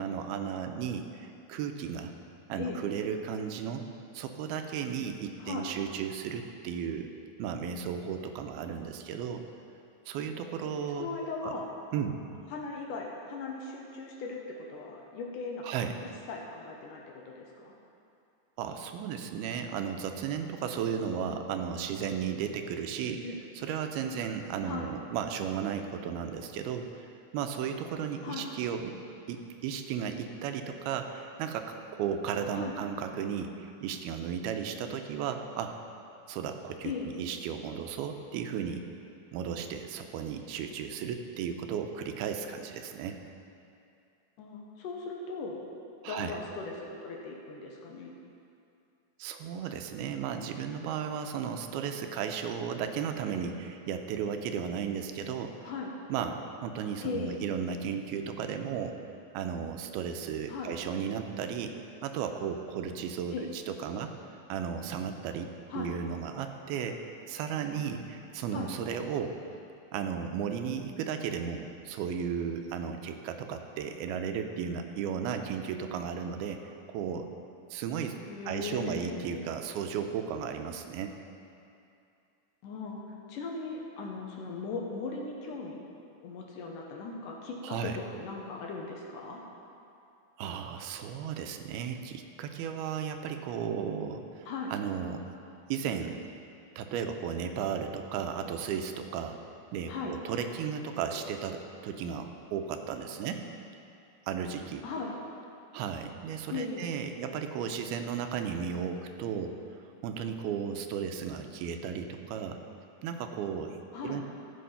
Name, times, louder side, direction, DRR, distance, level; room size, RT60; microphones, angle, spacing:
voice 1, 0.0-2.1 2.5-3.8 4.1-7.1 7.4-9.4 10.1-11.1 11.4-11.5 11.9-12.2 15.6-16.0 18.6-23.3 23.5-27.1 27.3-29.0 29.3-35.7 36.3-38.9 39.3-43.2 46.0-46.4 49.2-55.7 56.1-59.0 59.3-64.1 64.5-69.4 69.9-76.6 76.9-77.3 77.7-78.2 78.5-81.2 87.6-88.0 90.4-95.3 95.7-96.2 96.8-99.4 99.7-103.4 104.3-104.9 105.7-109.6 110.0-112.6 113.0-113.8 114.0-114.2, right 7 dB, 90° right, 6 dB, 2.6 m, -35 dB
voice 2, 11.0-11.7 12.5-15.9 16.3-17.7 23.2-23.4 24.6-24.9 28.2-28.5 32.5-32.8 36.8-37.1 44.4-45.6 46.1-48.2 55.6-55.9 57.0-57.4 60.5-60.7 63.3-63.5 65.7-65.9 68.5-68.7 78.3-79.6 82.6-83.0 83.3-85.8 86.2-89.4 94.5-94.7 99.9-100.1 101.1-101.2 104.8-105.2 106.5-106.9 113.9-114.2, left 4 dB, 70° left, -1 dB, 2.3 m, -38 dB
14.0 x 6.6 x 5.6 m, 2.6 s
omnidirectional pair, 4.3 m